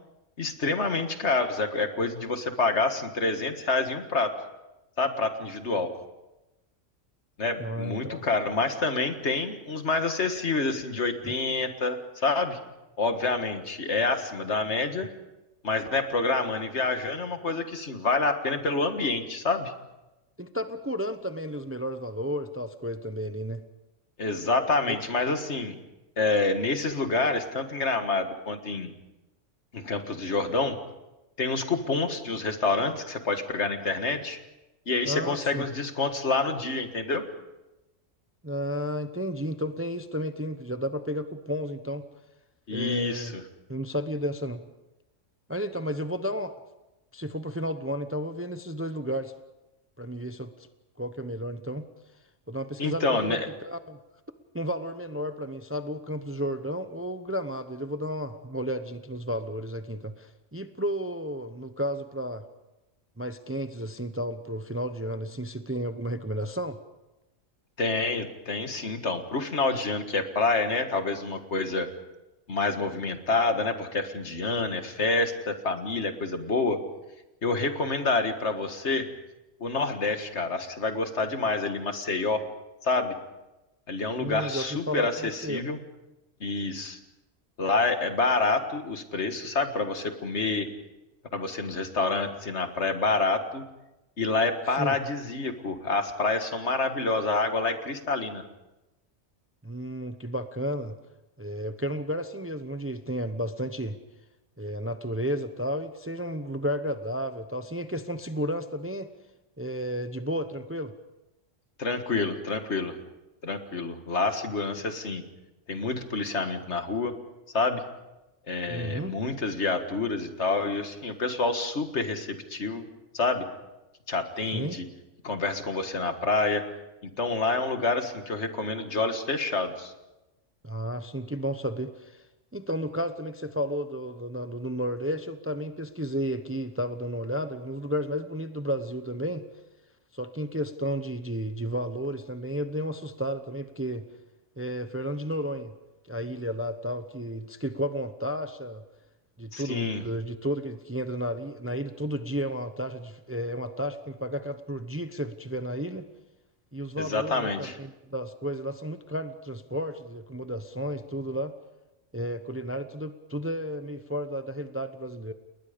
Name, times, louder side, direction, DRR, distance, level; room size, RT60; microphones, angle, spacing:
voice 1, 0.4-4.3 5.0-5.9 7.4-12.6 13.0-15.1 15.6-19.7 24.2-25.8 26.2-28.9 29.7-30.8 31.4-34.4 34.9-37.3 42.7-43.4 52.8-53.4 67.8-71.9 72.5-76.8 77.4-79.1 79.6-82.4 82.8-83.2 83.9-85.8 86.4-87.0 87.6-90.7 91.3-93.6 94.2-98.4 111.8-112.9 113.4-115.2 115.7-117.1 117.5-117.8 118.5-122.8 123.1-123.5 124.1-124.9 125.2-126.7 127.0-129.9 149.5-150.0 157.0-157.8, left 3 dB, 60° left, 7 dB, 2.0 m, -27 dB
voice 2, 7.6-8.2 11.2-11.3 20.4-23.6 24.9-25.0 35.0-35.6 38.4-42.0 42.7-43.3 43.7-44.6 45.5-46.5 47.1-49.3 50.0-50.7 51.0-51.9 52.5-54.0 54.5-62.4 63.2-66.8 84.2-85.6 94.8-95.0 99.6-100.9 101.4-104.0 104.6-109.1 109.6-110.9 118.7-119.2 124.5-124.7 130.6-132.2 132.5-139.5 140.1-144.1 144.6-145.7 146.1-148.8 149.4-156.1 156.7-161.5 162.1-165.3, equal, 15° right, 9 dB, 0.7 m, -32 dB
29.5 x 20.5 x 5.2 m, 0.99 s
omnidirectional pair, 1.3 m